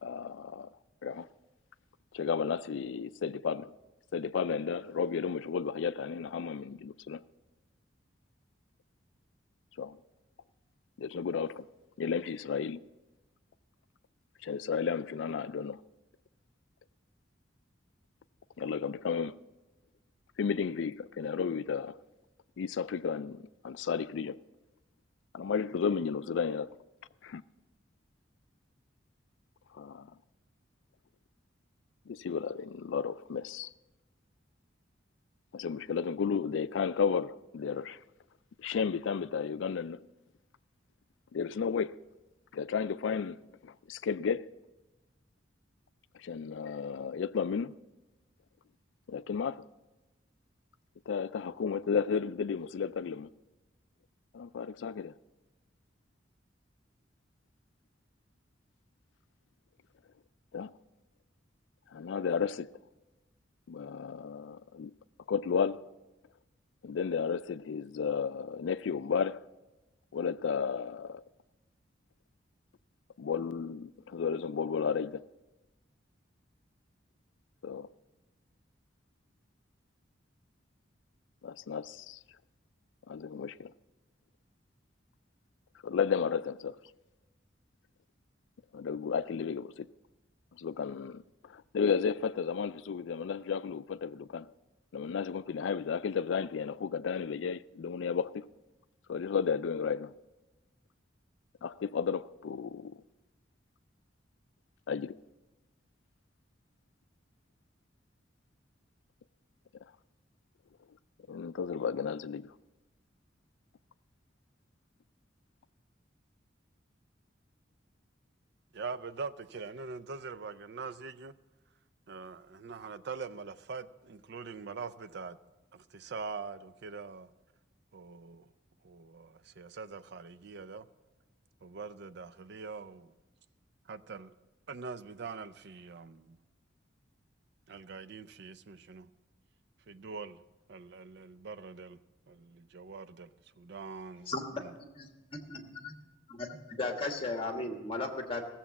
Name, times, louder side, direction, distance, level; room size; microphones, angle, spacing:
voice 1, 0.0-0.7 1.0-1.3 2.1-3.7 4.1-7.2 9.8-10.0 11.0-11.7 12.0-12.8 14.4-15.8 18.6-19.4 20.4-22.0 22.6-24.4 25.3-26.8 27.2-27.4 29.7-30.1 32.1-33.7 35.5-38.0 38.6-40.0 41.3-42.0 42.5-43.4 43.6-44.5 46.2-47.8 49.1-49.6 51.1-53.3 54.3-55.1 60.5-60.7 61.9-62.7 63.7-64.9 65.3-65.9 66.8-69.4 70.1-71.2 73.2-75.2 77.6-77.9 81.4-82.2 83.1-83.7 85.8-86.8 88.7-89.9 90.6-94.5 94.9-98.5 99.1-100.1 101.6-103.0 104.9-105.2 111.3-112.5, left 6 dB, 75° left, 0.4 m, -33 dB
voice 2, 118.7-121.3 122.1-125.4 125.7-127.3 127.9-128.5 128.8-130.9 131.6-133.1 133.9-134.3 134.7-136.4 137.7-139.1 139.9-140.4 140.7-143.3 143.6-144.7, right 4 dB, 65° right, 0.5 m, -43 dB
voice 3, 144.3-146.0 146.3-148.4, left 2 dB, 30° left, 1.4 m, -37 dB
16.0 x 7.3 x 7.1 m
head